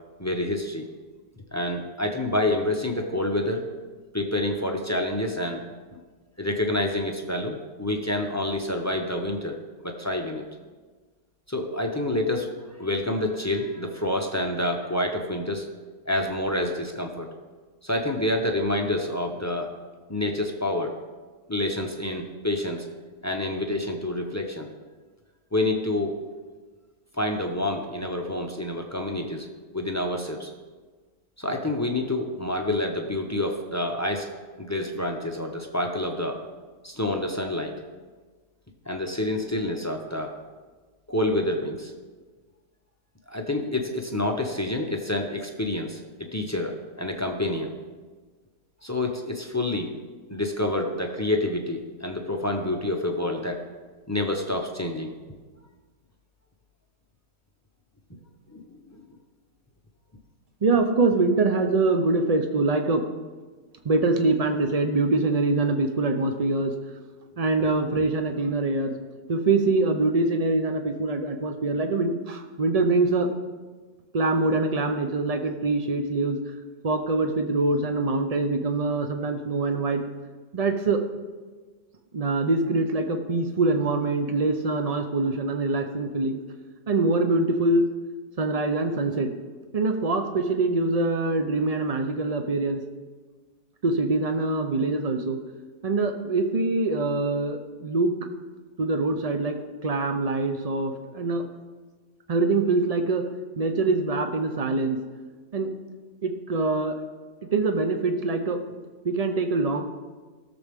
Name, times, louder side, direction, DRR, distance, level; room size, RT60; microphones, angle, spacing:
voice 1, 0.2-0.8 1.5-3.7 4.1-5.6 5.9-6.0 6.4-9.6 9.8-10.4 11.5-15.7 16.1-17.3 17.8-19.7 20.1-21.0 21.5-22.9 23.2-24.7 25.5-26.2 27.1-29.5 29.7-30.5 31.4-36.4 36.8-37.7 38.9-40.3 41.1-41.9 43.3-47.7 48.8-49.9 50.3-53.6 54.1-55.1 58.5-58.6 59.0-59.1, left 1 dB, 20° left, 2 dB, 0.5 m, -28 dB
voice 2, 60.6-63.1 63.8-66.7 67.4-69.0 69.3-73.3 74.1-76.4 76.8-80.0 80.5-81.0 82.1-86.4 86.9-87.9 88.4-89.3 89.7-92.8 93.8-95.4 95.8-98.1 98.8-99.6 99.8-101.5 102.3-103.3 103.6-105.0 105.5-105.7 106.2-107.0 107.4-108.6 109.0-109.8, right 3 dB, 70° right, 6 dB, 0.3 m, -24 dB
17.0 x 7.0 x 3.6 m, 1.4 s
omnidirectional pair, 1.7 m